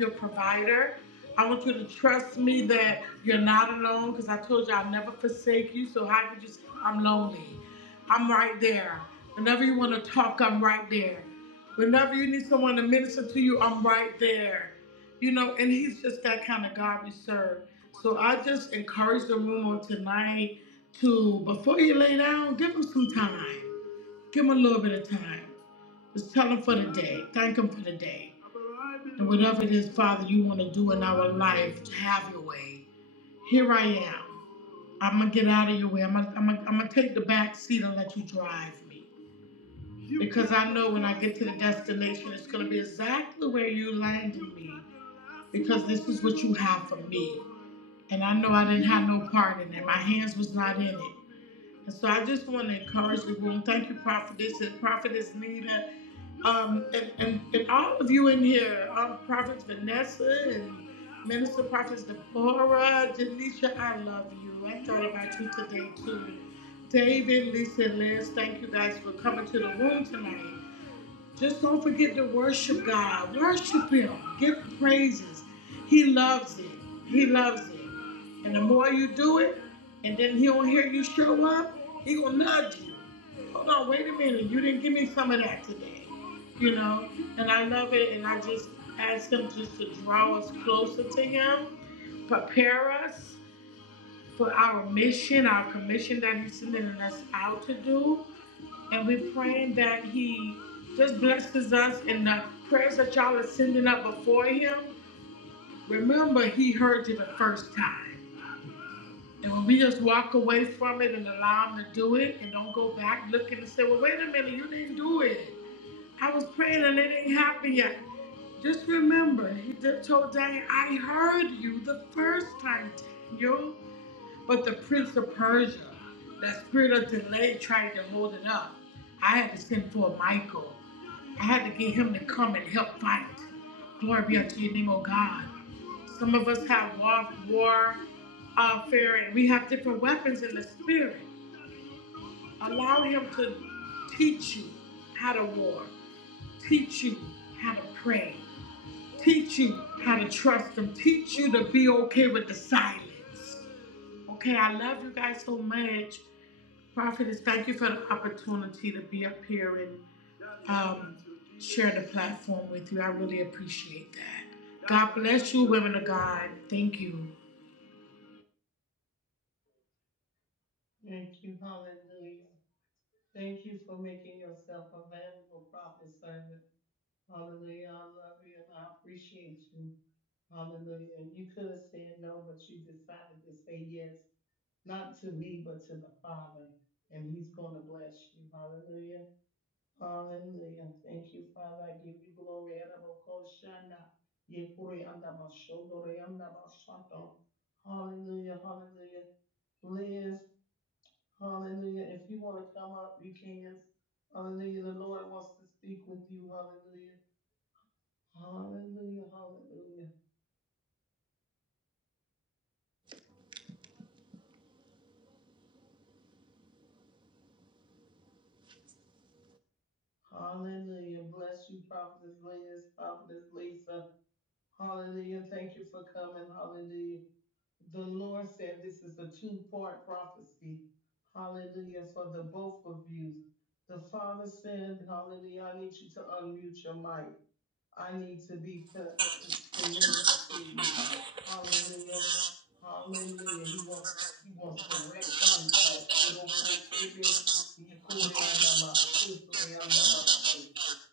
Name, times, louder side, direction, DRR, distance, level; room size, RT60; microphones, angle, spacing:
voice 1, 0.0-17.6 17.9-20.5 20.9-156.2 156.9-160.0 160.4-167.3, left 3 dB, 80° left, 6 dB, 1.7 m, -28 dB
voice 2, 171.0-172.6 173.3-176.6 177.3-179.9 180.5-184.1 184.8-186.7 187.1-189.2 190.0-194.0 194.5-197.3 197.8-199.2 199.8-200.4 201.4-203.8 204.3-205.5 205.8-207.2 208.3-210.1 220.2-224.0 224.8-227.2 227.8-230.8 231.3-233.3 233.9-237.3 238.0-240.9 241.5-242.3 242.8-244.1 244.4-247.3 247.8-250.6, left 1 dB, 40° left, 3 dB, 5.9 m, -44 dB
voice 3, 239.2-242.5 243.5-243.7 244.0-244.3 244.8-247.6 248.1-249.3 249.5-250.9, right 5 dB, 20° right, 8 dB, 1.1 m, -29 dB
26.0 x 10.5 x 4.0 m, 0.39 s
head